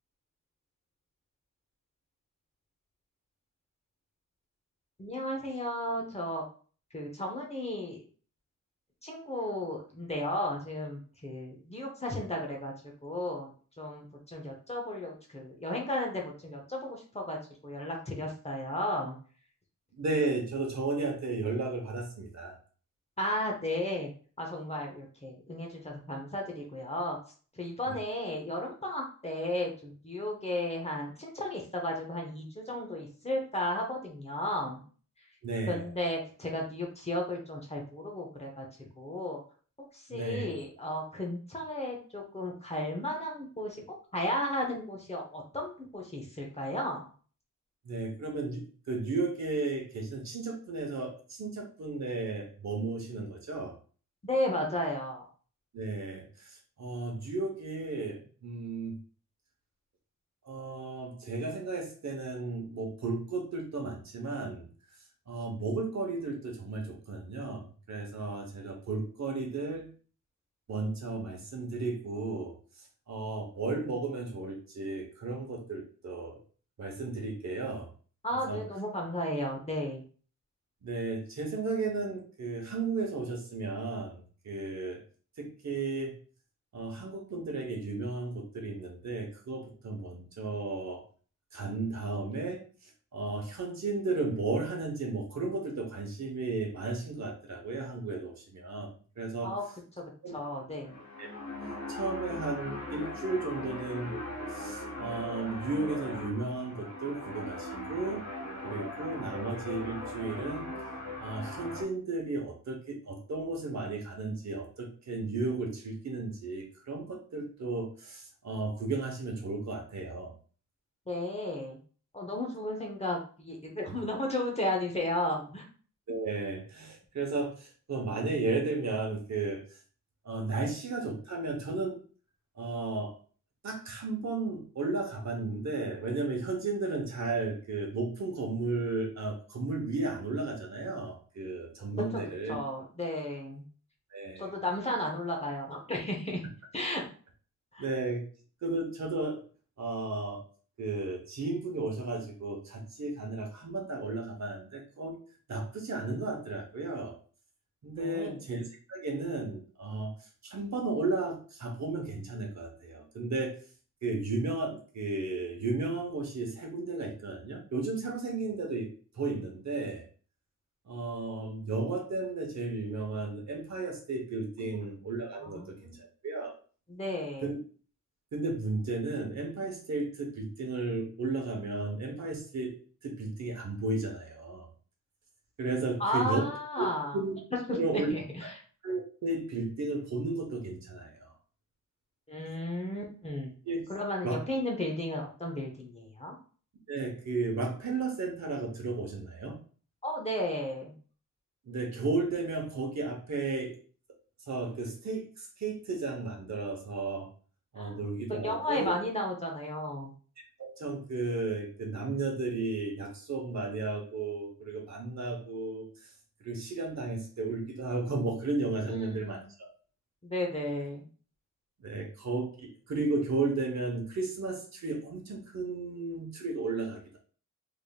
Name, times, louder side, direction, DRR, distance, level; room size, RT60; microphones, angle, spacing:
voice 1, 5.0-6.4 6.9-8.0 9.0-12.7 13.0-13.5 13.8-19.2 23.2-24.1 24.4-27.2 27.5-34.8 35.7-38.7 39.0-39.4 39.9-43.8 44.1-47.0 54.2-55.3 78.2-80.0 99.4-99.6 100.0-101.0 121.1-121.8 122.1-125.7 142.1-143.6 144.4-146.4 146.7-147.1 147.7-147.9 158.0-158.4 174.6-174.8 175.4-175.9 176.9-177.5 186.0-187.2 187.7-188.6 192.3-193.5 193.9-196.4 200.0-200.9 207.8-207.9 208.3-210.1 218.9-219.4 220.2-221.1, left 1 dB, 20° left, 0 dB, 0.7 m, -34 dB
voice 2, 20.0-22.6 27.9-28.0 35.4-35.9 40.1-40.6 47.8-48.6 48.9-53.8 55.7-58.9 60.4-64.7 65.3-69.9 70.7-72.5 73.1-76.4 76.8-77.9 78.5-78.6 80.8-85.0 85.4-86.1 86.7-91.0 91.5-92.6 93.1-99.5 100.2-100.3 101.2-101.3 101.9-104.1 104.5-108.2 108.6-110.7 111.2-120.3 123.9-124.0 126.1-129.6 130.2-132.0 132.6-133.1 133.6-142.6 144.1-144.5 147.8-148.2 148.6-149.4 149.8-150.4 150.8-155.1 155.5-157.1 157.8-160.1 160.4-163.6 164.0-168.9 169.2-170.0 170.9-175.6 176.0-176.5 177.4-177.6 178.3-182.8 183.0-184.7 185.6-186.5 186.8-186.9 187.1-187.3 187.7-188.1 188.8-191.3 193.6-193.8 194.2-194.4 196.9-199.6 201.7-203.7 204.5-207.3 207.7-208.9 210.6-216.1 216.4-219.7 221.8-227.2, right 3 dB, 55° right, 2 dB, 0.9 m, -34 dB
sound 1, 100.7-111.8, left 1 dB, 55° left, 0.8 m, -39 dB
3.6 x 3.3 x 2.3 m, 0.40 s
wide cardioid pair, 160°, 32 cm